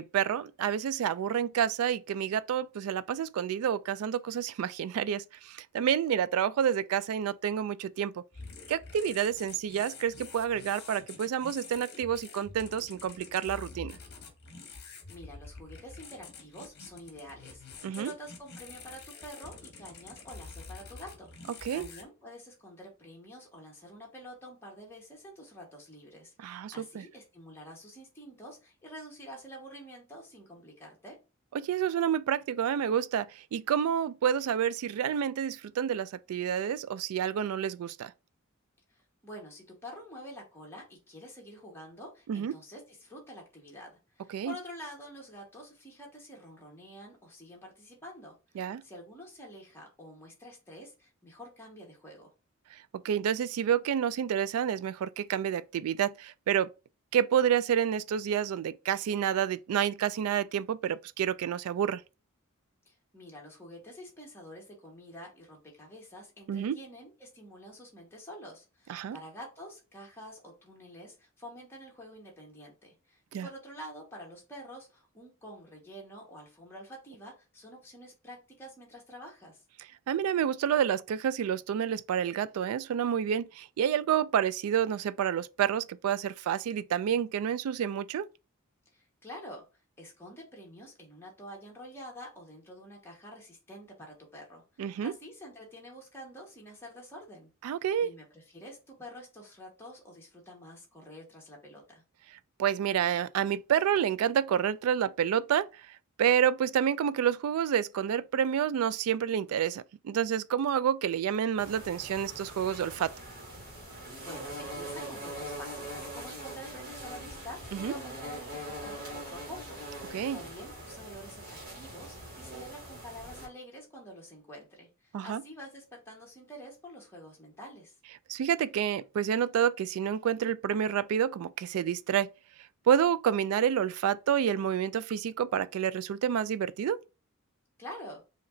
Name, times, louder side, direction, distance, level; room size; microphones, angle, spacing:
voice 1, 0.0-8.2 8.7-14.0 17.8-18.1 21.6-21.9 26.4-27.0 31.5-38.1 42.3-42.5 44.3-44.6 48.6-48.8 53.0-56.7 57.1-62.0 66.5-66.8 68.9-69.2 73.3-73.5 80.1-88.3 94.8-95.1 97.6-98.1 102.6-105.7 106.2-113.1 117.7-117.9 120.1-120.4 125.1-125.4 128.3-132.3 132.9-137.0, right 9 dB, 85° right, 0.3 m, -29 dB
sound 1, 8.3-22.0, left 4 dB, 50° left, 1.0 m, -47 dB
voice 2, 14.8-21.3 21.7-31.2 39.2-52.3 62.8-79.6 88.9-89.7 90.0-97.5 98.0-102.0 114.2-119.8 120.3-128.0 137.8-138.2, equal, 10° left, 1.3 m, -48 dB
sound 2, 111.6-123.5, right 1 dB, 40° right, 1.8 m, -42 dB
4.8 x 2.9 x 2.6 m
head